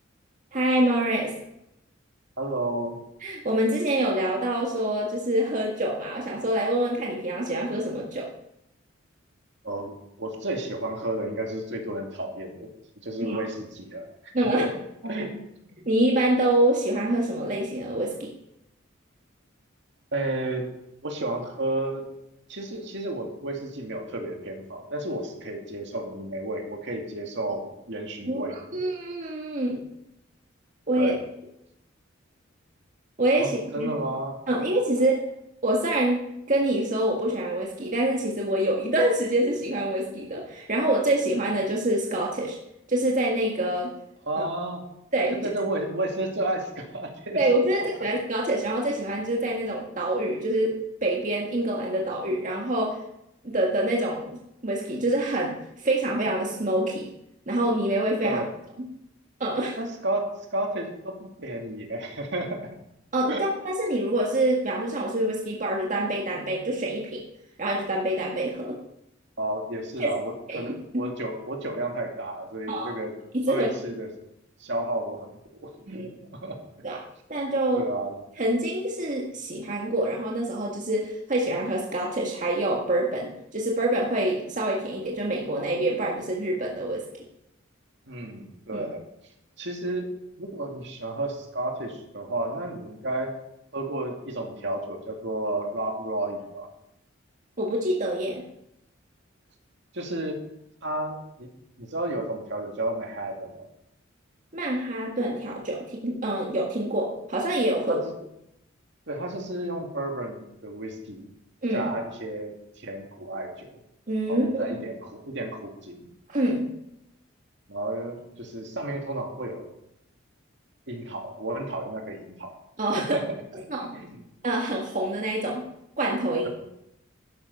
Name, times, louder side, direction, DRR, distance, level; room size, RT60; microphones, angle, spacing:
voice 1, 0.5-1.3 3.2-8.3 13.2-13.4 14.3-14.7 15.9-18.3 28.3-29.8 30.9-31.1 33.2-33.9 34.5-35.3 35.6-42.6 42.9-43.9 44.4-44.5 45.1-45.4 47.4-50.7 51.0-53.0 53.4-54.4 54.6-57.1 57.5-58.4 59.4-59.8 63.1-67.3 67.6-68.8 70.0-70.1 70.5-71.0 72.7-72.9 73.3-73.7 75.9-76.1 76.8-77.0 77.3-77.9 78.4-87.1 88.7-88.9 97.6-98.4 104.5-108.0 111.6-111.9 114.1-114.6 116.3-116.7 122.8-123.2 123.7-124.0 124.4-125.7 126.0-126.5, right 1 dB, 40° right, -2 dB, 1.7 m, -26 dB
voice 2, 2.4-3.0 9.6-12.7 13.0-14.3 14.6-14.7 15.0-15.4 20.1-20.7 21.0-22.1 22.5-28.8 31.0-31.2 33.4-34.4 44.3-44.8 45.4-47.4 47.7-47.8 58.2-58.5 59.8-62.8 63.3-63.4 69.4-73.1 73.5-74.1 74.6-76.6 77.7-78.2 88.1-89.0 89.6-90.1 90.4-93.3 93.7-96.7 99.9-100.4 100.8-101.5 101.8-103.7 107.9-108.1 109.1-111.3 111.7-113.8 114.3-116.1 117.7-119.7 120.9-122.5 123.0-123.2 123.6-124.2, right 1 dB, 60° right, 2 dB, 2.4 m, -32 dB
12.5 x 10.5 x 5.4 m, 0.82 s
head